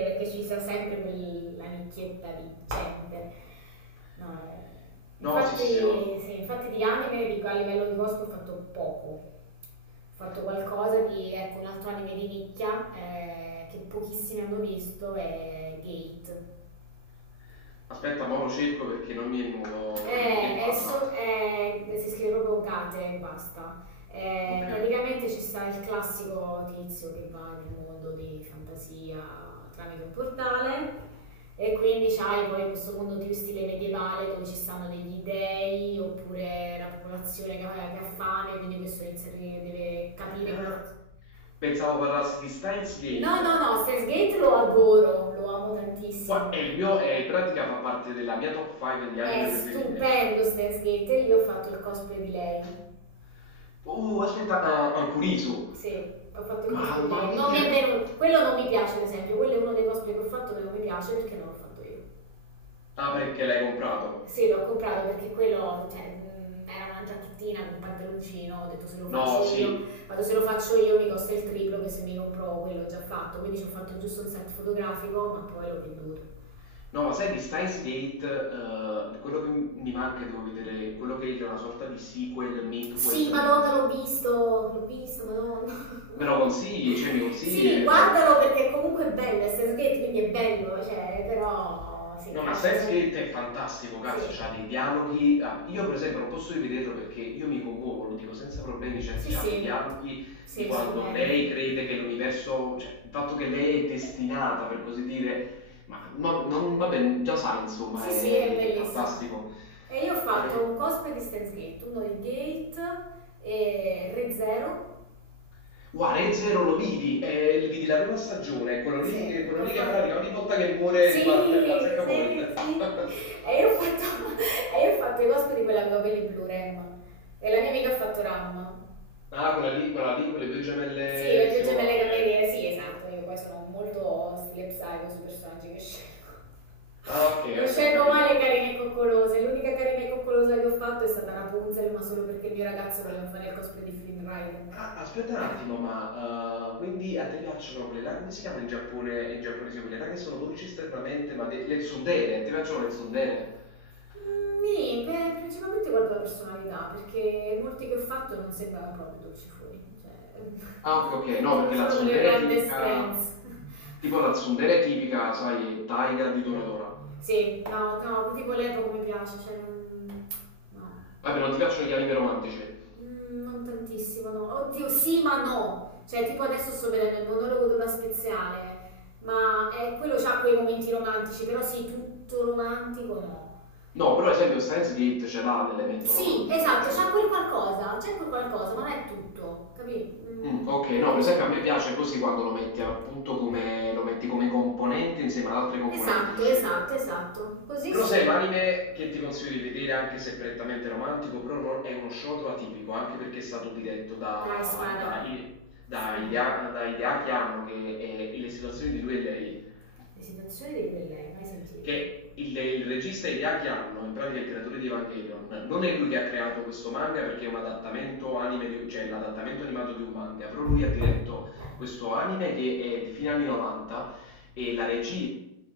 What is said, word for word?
che ci sia sempre quella nicchietta di gente. No, no infatti, sì, sì. Sì, infatti di anime dico, a livello di cosplay ho fatto poco. Ho fatto qualcosa di, ecco, un altro anime di nicchia eh, che pochissimi hanno visto è Gate. Aspetta, ma lo cerco perché non mi è nuovo. Eh, è so, è, si scrive proprio Gate e basta. Eh, okay. Praticamente ci sta il classico tizio che va nel mondo di fantasia tramite un portale e quindi c'hai poi questo mondo di stile medievale dove ci stanno degli dei oppure la popolazione che ha fame, quindi questo deve capire come... Pensavo parlassi di Steins Gate. No, no, no, Steins Gate lo adoro, lo amo tantissimo. E il mio è, in pratica fa parte della mia top cinque di anime. È stupendo Steins Gate, io ho fatto il cosplay di lei. Oh, aspetta, uh, Kurisu. Sì, ho fatto il cosplay di lei. Non mi è venuto, quello non mi piace ad esempio, quello è uno dei cosplay che ho fatto che non mi piace perché non l'ho fatto io. Ah, perché l'hai comprato? Sì, l'ho comprato perché quello, cioè, era una giacchettina con un pantaloncino, ho detto se lo faccio no, sì. io, quando se lo faccio io mi costa il triplo che se mi compro quello già fatto, quindi ci ho fatto giusto un set fotografico ma poi l'ho venduto. No, ma sai di Steins Gate, uh, quello che mi manca devo vedere, quello che è una sorta di sequel, midquel. Sì, madonna l'ho visto, l'ho visto, madonna. Me lo consigli, cioè mi consigli? Sì, guardalo perché comunque è bello, Steins Gate quindi è bello, cioè, però... Sì, no, ma Steins Gate è fantastico, cazzo, sì. C'ha dei dialoghi. Ah, io per esempio non posso rivederlo perché io mi commuovo, lo dico senza problemi, cioè sì, c'ha sì. dei dialoghi sì, di quando sì, lei crede che l'universo, cioè il fatto che lei è destinata, per così dire, ma no, non, vabbè, già sai, insomma, sì, è, sì, è, è fantastico. E io ho fatto un cosplay di Steins Gate, uno di Gate e Re Zero. Guarda, Re Zero lo vidi, eh, vidi la prima stagione, quello lì, sì, quello lì che pratica ogni volta che muore sì, la secca sì, sì. E io ho fatto, e io ho fatto i cosplay di quella con i capelli blu, Rem, e la mia amica ha fatto Ram. Ah, quella lì, quella lì, quelle due gemelle... Sì, le due gemelle cameriere, sì, esatto, io poi sono molto stile psycho sui personaggi che scelgo. Ah, ok. Non scelgo mai le carine e coccolose, l'unica carina e coccolosa che ho fatto è stata Rapunzel, ma solo perché il mio ragazzo voleva fare il cosplay di Flynn Rider. Ah, aspetta un attimo, ma uh, quindi a te piacciono quelle là, come si chiama in Giappone, in giapponese, quelle là che sono dolci esternamente, ma de- le tsundere, ti piacciono le tsundere? Sì, beh, principalmente guardo la personalità, perché molti che ho fatto non sembrano proprio dolci fuori. Cioè... Ah, ok, ok, no, perché la tsundere è tipica, tipo la tsundere è tipica, sai, taiga di Toradora. Sì, no, no, tipo l'epoca mi piace, cioè, no. Vabbè, non ti piacciono gli anime romantici? Mm, non tantissimo, no. Oddio, sì, ma no. Cioè, tipo adesso sto vedendo il monologo della Speziale, ma è, quello c'ha quei momenti romantici, però sì, tutto romantico no. No, però ad esempio Steins Gate ce l'ha l'elemento sì, romantico. Esatto, c'ha quel qualcosa, c'è quel qualcosa, ma non è tutto, capito? Mm, ok, no, per esempio a me piace così quando lo metti appunto come lo metti come componente insieme ad altre componenti. Esatto, esatto, esatto. Così però sì. Sai, un anime che ti consiglio di vedere anche se prettamente romantico, però è uno shoujo atipico, anche perché è stato diretto da da, da, Idea, da Hideaki Anno, che è Le situazioni di lui e lei. Le situazioni di lui e lei, mai sentito? Che il, il regista Hideaki Anno, in pratica il creatore di Evangelion, non è lui che ha creato questo manga perché è un adattamento anime, di, cioè l'adattamento animato di un manga, però lui ha diretto questo anime che è di fine anni novanta e la regia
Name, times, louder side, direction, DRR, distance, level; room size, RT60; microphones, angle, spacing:
voice 1, 0.0-3.2 4.2-4.6 5.2-9.2 10.2-16.4 20.0-23.8 24.1-31.1 31.6-40.7 43.1-46.5 49.2-52.7 55.8-56.1 56.3-62.0 64.4-76.1 82.9-86.3 86.8-92.9 94.1-94.3 99.2-99.7 100.5-101.4 108.0-109.2 109.9-113.0 113.4-114.8 119.1-119.9 121.1-126.9 127.4-128.8 131.2-136.4 137.0-144.7 145.4-145.5 154.1-160.8 161.6-163.2 163.4-164.1 167.0-170.2 170.7-170.9 173.0-175.8 176.1-178.8 179.2-183.4 186.1-190.7 191.0-191.2 195.9-198.3 204.4-205.2 206.1-206.3 210.2-211.9 220.6-221.1 221.6-221.7, right 2 dB, 55° right, -2 dB, 0.8 m, -28 dB
voice 2, 5.2-6.0 17.5-17.6 17.9-21.0 24.6-24.8 40.3-40.8 41.6-43.5 46.3-50.0 53.3-55.8 56.7-57.7 63.0-64.3 69.1-69.7 76.9-83.5 86.1-88.1 92.3-109.9 110.4-110.6 115.8-123.4 129.3-132.2 137.1-138.3 143.0-143.2 144.7-153.5 160.8-163.0 164.0-167.0 171.2-172.7 183.9-187.0 190.4-196.7 197.9-205.4 205.9-209.6 211.8-225.3, left 3 dB, 80° left, -5 dB, 1.2 m, -29 dB
2.9 x 2.8 x 2.2 m, 0.80 s
omnidirectional pair, 1.9 m